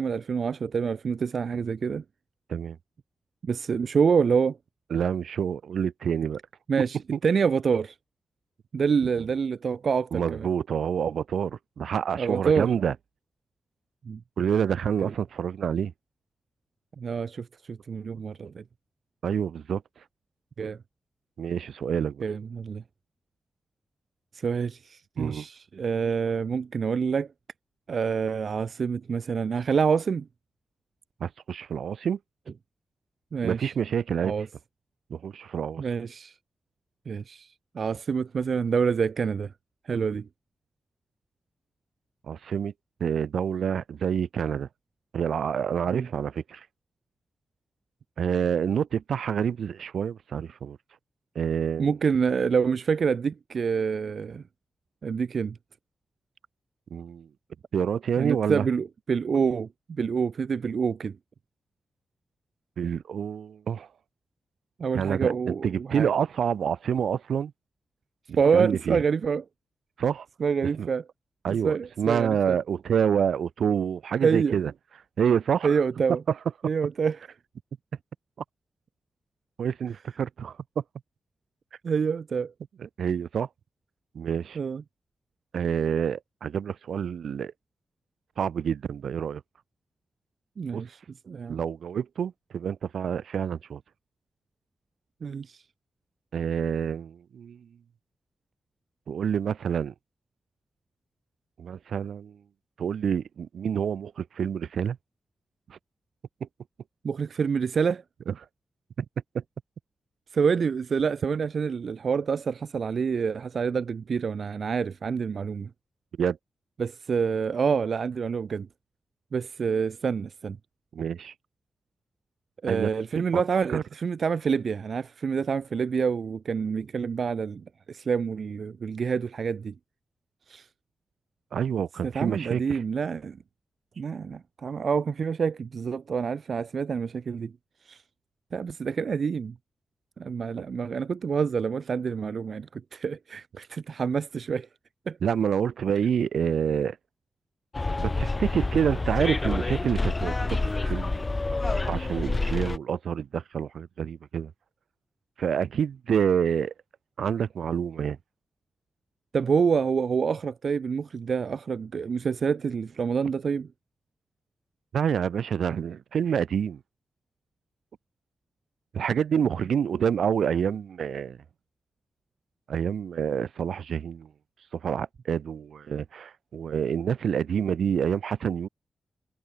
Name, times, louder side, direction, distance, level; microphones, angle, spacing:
voice 1, 0.0-2.0 3.4-4.6 6.7-8.0 8.7-10.5 12.2-12.7 14.1-14.2 15.0-15.1 17.0-18.6 20.6-20.8 22.2-22.8 24.3-27.3 27.9-30.3 33.3-33.7 34.2-34.5 35.8-36.4 37.1-39.5 39.9-40.3 45.9-46.1 51.8-54.4 55.0-55.6 58.2-61.2 64.8-66.1 68.4-69.4 70.4-71.0 71.5-72.6 74.2-74.6 75.6-76.2 76.6-77.2 81.8-82.5 84.6-84.8 90.6-91.0 91.3-91.6 95.2-95.6 107.0-108.0 110.3-115.7 116.8-118.7 119.3-120.6 122.6-129.7 130.5-130.7 132.0-133.4 134.0-137.5 137.9-138.0 138.5-139.5 140.2-144.7 145.1-145.2 159.3-163.7, right 6 dB, 60° right, 0.4 m, -27 dB
voice 2, 4.9-6.4 7.1-7.2 10.1-12.9 14.4-15.9 19.2-19.8 21.4-22.2 25.2-25.5 31.2-32.2 33.4-34.3 35.1-35.8 42.3-42.7 43.0-44.7 45.1-46.7 48.2-50.8 51.4-51.9 56.9-57.3 57.7-58.6 62.8-63.9 64.9-65.3 65.6-67.5 68.3-69.0 70.0-70.3 70.8-70.9 71.4-74.7 75.2-75.8 79.6-80.8 82.8-83.5 84.2-84.6 85.5-87.5 88.4-89.4 90.7-90.8 91.5-93.8 96.3-97.7 99.1-99.9 101.6-102.4 102.8-105.0 105.7-105.8 106.4-106.5 108.3-108.4 109.0-109.1 109.3-109.4 116.2-116.4 120.9-121.3 122.7-122.9 123.2-123.4 123.7-123.8 131.5-132.8 140.6-140.7 145.2-147.0 148.0-151.3 151.7-154.5 155.4-156.7 157.2-158.2 164.9-166.8 168.9-171.4 172.7-174.3 174.7-178.7, right 8 dB, 90° right, 1.9 m, -27 dB
Bus, 147.7-152.8, left 3 dB, 25° left, 1.9 m, -28 dB
wide cardioid pair, 135°, 0 cm